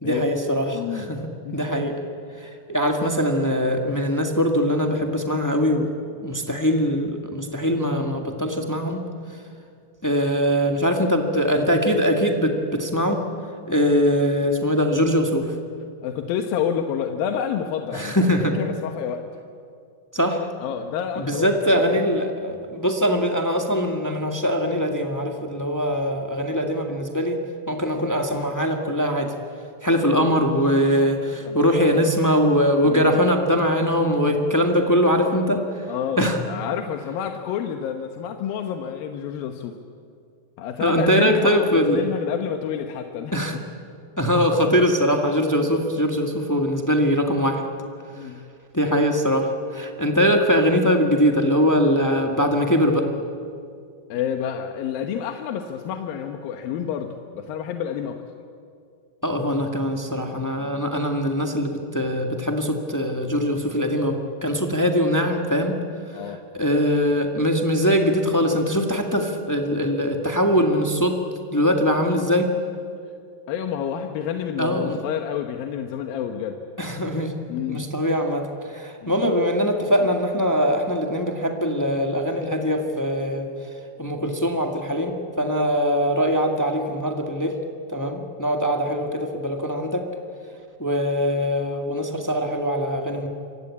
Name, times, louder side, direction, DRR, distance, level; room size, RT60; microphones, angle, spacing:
voice 1, 0.0-1.2 1.5-1.9 2.4-5.9 6.2-9.0 10.0-13.2 13.7-15.5 17.9-18.5 20.1-20.5 21.2-27.4 27.7-29.3 29.8-35.8 36.2-36.4 40.8-42.0 43.3-43.6 44.2-47.6 48.2-48.3 48.7-53.1 59.2-65.8 66.1-66.2 66.5-71.2 71.5-72.5 74.6-75.0 76.8-77.3 77.7-83.5 84.0-87.6 87.9-90.1 90.8-93.3, equal, 20° left, 3 dB, 0.4 m, -22 dB
voice 2, 0.7-1.1 1.4-1.8 2.5-2.6 16.0-18.3 18.6-19.3 20.6-22.1 31.4-31.8 32.8-33.2 35.9-39.8 40.6-43.3 48.1-48.4 54.1-58.2 60.6-60.8 66.1-66.4 73.5-76.6 77.5-77.8 79.0-79.2, left 8 dB, 90° left, 5 dB, 3.0 m, -29 dB
28.0 x 24.5 x 8.5 m, 2.4 s
omnidirectional pair, 4.0 m